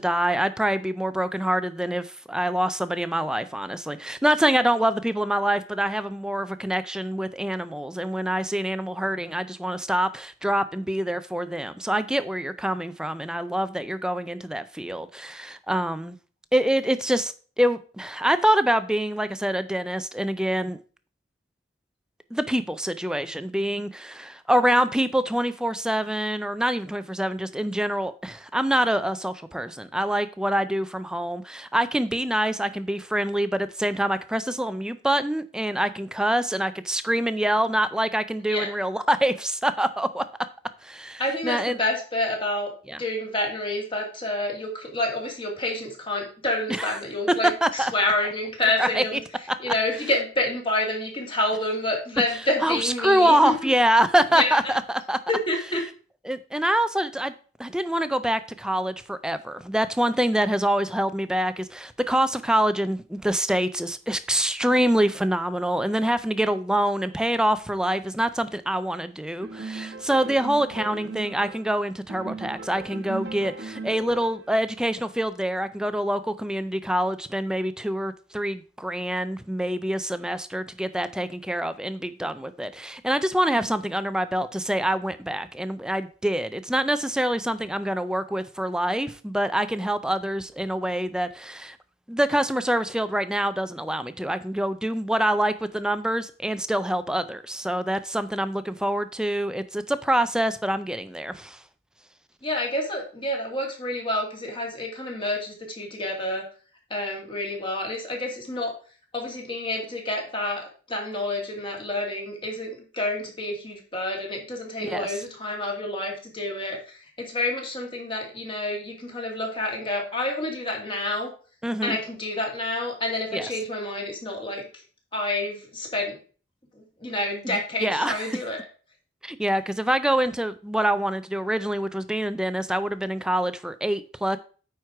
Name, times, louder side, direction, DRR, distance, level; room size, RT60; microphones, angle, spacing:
voice 1, 0.0-16.2 16.5-20.8 22.3-40.3 40.8-41.8 42.9-43.0 46.7-47.0 47.6-47.9 48.8-49.0 52.6-55.2 56.3-57.3 57.6-91.8 92.1-101.6 114.8-115.1 121.6-122.0 123.3-123.5 127.8-128.1 129.2-134.4, right 1 dB, 5° right, 12 dB, 0.4 m, -25 dB
voice 2, 41.2-42.7 43.0-49.2 49.6-53.5 54.3-54.6 55.3-55.8 70.2-70.4 83.5-83.7 102.4-106.5 106.9-108.7 109.1-121.3 121.8-124.7 125.1-126.2 126.7-128.6, left 1 dB, 30° left, 1 dB, 2.1 m, -28 dB
sound 1, 69.4-71.8 72.1-74.5, right 3 dB, 65° right, 1.0 m, -37 dB
9.1 x 4.6 x 4.7 m, 0.39 s
head